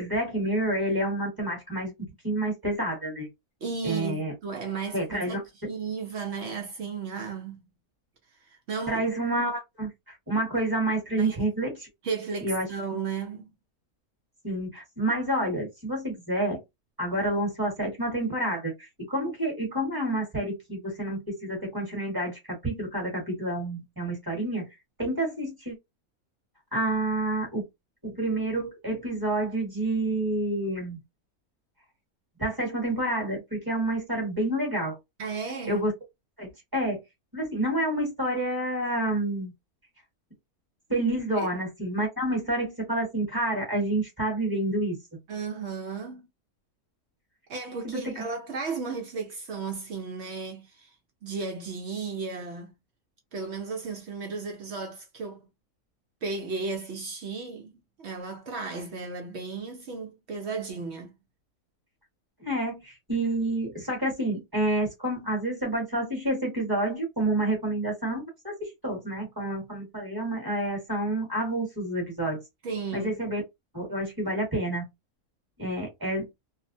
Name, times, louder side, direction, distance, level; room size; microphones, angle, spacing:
voice 1, 0.0-3.3 3.8-4.3 4.9-5.4 8.9-11.9 12.4-12.7 14.4-16.6 17.0-24.7 25.0-25.7 26.7-27.7 28.0-31.0 32.4-35.0 35.7-35.9 36.4-37.0 37.3-39.5 40.9-45.0 47.8-48.2 62.4-68.5 68.8-72.4 72.9-73.4 73.7-74.9 75.6-76.3, right 1 dB, 15° right, 1.0 m, -29 dB
voice 2, 3.6-7.7 8.3-9.1 11.2-11.5 12.0-13.5 35.2-35.8 41.3-41.5 45.3-46.3 47.5-50.9 51.2-52.7 53.3-55.4 56.2-61.2 72.6-73.1, right 4 dB, 65° right, 0.7 m, -34 dB
2.5 x 2.0 x 2.6 m
omnidirectional pair, 1.6 m